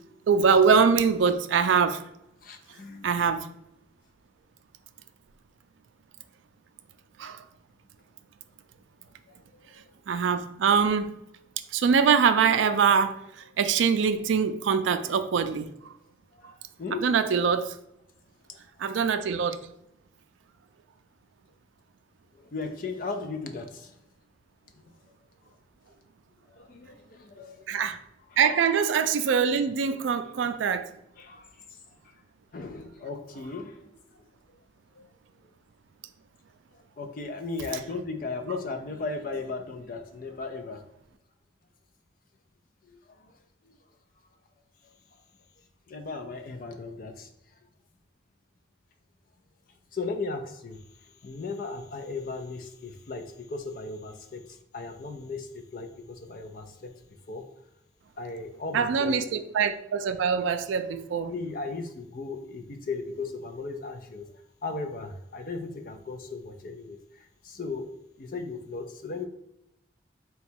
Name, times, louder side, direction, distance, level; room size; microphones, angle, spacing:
voice 1, 0.3-2.0 3.0-3.5 7.2-7.4 10.1-11.1 11.7-15.7 17.0-17.7 18.8-19.7 27.7-28.0 28.4-30.9 58.7-61.3, right 6 dB, 80° right, 0.3 m, -23 dB
voice 2, 2.4-3.3 9.3-9.4 9.6-9.7 16.3-17.0 18.5-18.6 22.3-24.0 24.8-24.9 26.5-27.7 28.3-28.6 31.2-31.5 32.5-34.2 35.0-35.1 36.7-40.8 42.9-43.3 43.6-43.7 45.9-47.3 49.9-50.8 51.2-56.9 57.3-57.5 58.2-59.2 60.4-60.5 61.3-64.3 64.6-67.9 68.2-69.3, left 3 dB, 45° left, 0.4 m, -37 dB
3.9 x 2.3 x 4.3 m
head